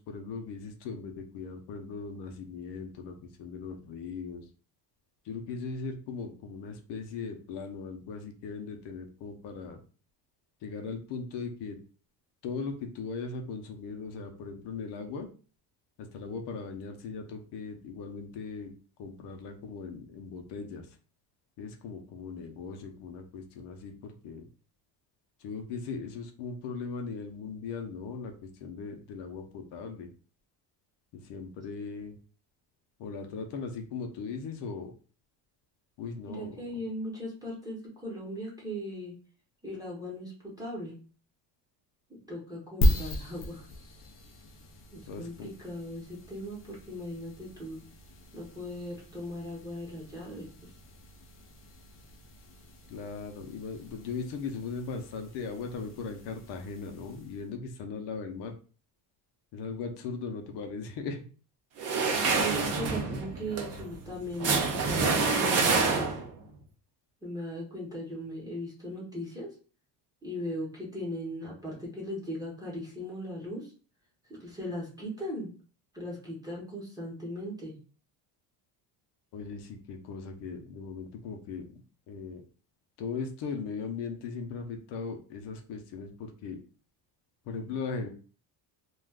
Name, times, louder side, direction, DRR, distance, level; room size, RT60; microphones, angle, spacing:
voice 1, 0.0-4.4 5.2-9.8 10.6-11.8 12.4-15.3 16.0-18.7 19.0-21.0 21.6-24.5 25.4-30.1 31.1-32.2 33.0-34.9 36.0-36.6 45.1-45.5 52.9-58.6 59.5-61.2 79.3-81.7 82.1-82.4 83.0-86.6 87.4-88.1, left 5 dB, 75° left, 4 dB, 0.6 m, -38 dB
voice 2, 36.3-39.1 39.6-40.3 40.6-40.9 42.1-43.7 44.9-47.8 48.3-50.7 62.0-65.9 67.2-69.5 70.2-73.7 74.3-75.5 75.9-77.8, equal, 10° right, -5 dB, 0.9 m, -38 dB
sound 1, 42.8-57.5, left 1 dB, 35° left, 0.4 m, -36 dB
sound 2, 61.8-66.4, right 4 dB, 40° right, 0.5 m, -27 dB
2.4 x 2.2 x 3.4 m, 0.38 s
cardioid pair, 170°, 42 cm